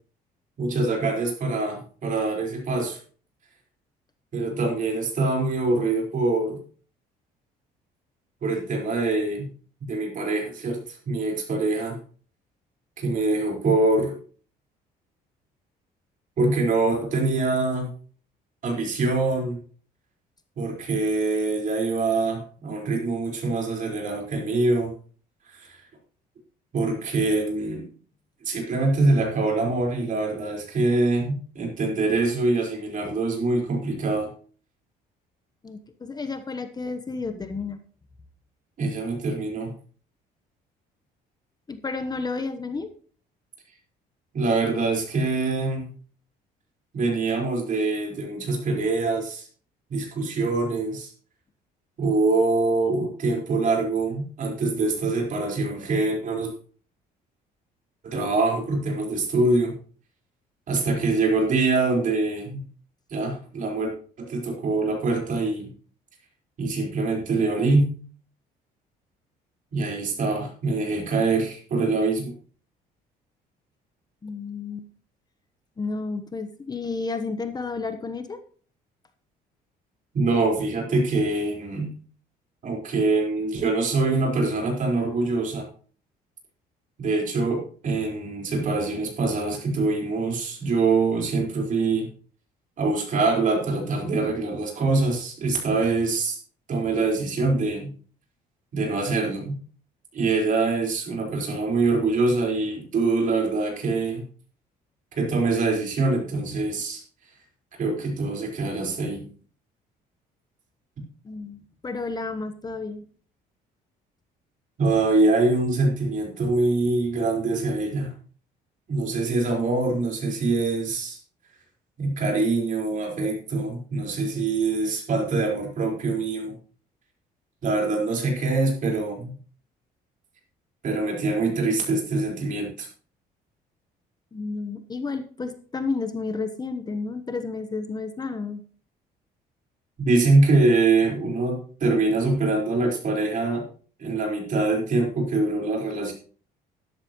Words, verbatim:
muchas agallas para, para dar ese paso. Pero también estaba muy aburrido por, por el tema de, de mi pareja, ¿cierto? Mi expareja que me dejó por, porque no tenía ambición, porque ella iba a un ritmo mucho más acelerado que el mío, porque mm, simplemente se le acabó el amor y la verdad es que entender eso y asimilarlo es muy complicado. Ok, o sea, ella fue la que decidió terminar. Ella me terminó. ¿Y pero no lo veías venir? La verdad es que veníamos de, de muchas peleas, discusiones. Hubo un tiempo largo antes de esta separación que no nos trabajo por temas de estudio, hasta que llegó el día donde ya la muerte tocó la puerta y, y simplemente le abrí y ahí estaba, me dejé caer por el abismo. Mm, no, pues, ¿y has intentado hablar con ella? No, fíjate que mm, aunque yo no soy una persona tan orgullosa, de hecho en separaciones pasadas que tuvimos, yo siempre fui a buscarla, a tratar de arreglar las cosas. Esta vez tomé la decisión de, de no hacerlo. Y ella es una persona muy orgullosa y dudo la verdad que, que tome esa decisión, entonces creo que todo se quedará hasta ahí. Mm, pero la amas todavía. Todavía hay un sentimiento muy grande hacia ella. No sé si es amor, no sé si es eh, cariño, afecto, no sé si es falta de amor propio mío. La verdad no sé qué es, pero, pero me tiene muy triste este sentimiento. No, igual, pues también es muy reciente, ¿no? Tres meses no es nada. Dicen que uno termina superando a la expareja en la mitad del tiempo que duró la relación.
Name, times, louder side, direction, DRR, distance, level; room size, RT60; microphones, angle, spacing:
voice 1, 0.6-3.0 4.3-6.6 8.4-9.5 9.9-12.0 13.0-14.1 16.4-17.9 18.6-19.6 20.6-24.9 25.5-25.8 26.7-27.9 28.4-34.3 37.3-37.5 38.8-39.7 44.3-45.9 46.9-49.5 49.9-51.1 52.0-56.5 58.0-59.8 60.7-62.6 63.1-63.9 64.2-65.7 66.6-67.9 69.7-72.3 80.1-81.9 82.6-85.7 87.0-92.1 92.8-96.4 96.7-97.9 98.7-99.6 100.1-104.2 105.1-107.0 107.8-109.3 114.8-118.2 118.9-121.2 122.0-126.5 127.6-129.3 130.8-132.9 140.0-143.6 144.0-146.1, right 3 dB, 50° right, 0 dB, 4.6 m, -24 dB
voice 2, 35.6-37.8 41.7-42.9 74.2-74.9 75.8-78.4 111.2-113.0 134.3-138.6, left 4 dB, 25° left, 9 dB, 1.1 m, -31 dB
12.5 x 11.5 x 3.1 m, 0.42 s
cardioid pair, 110°, 17 cm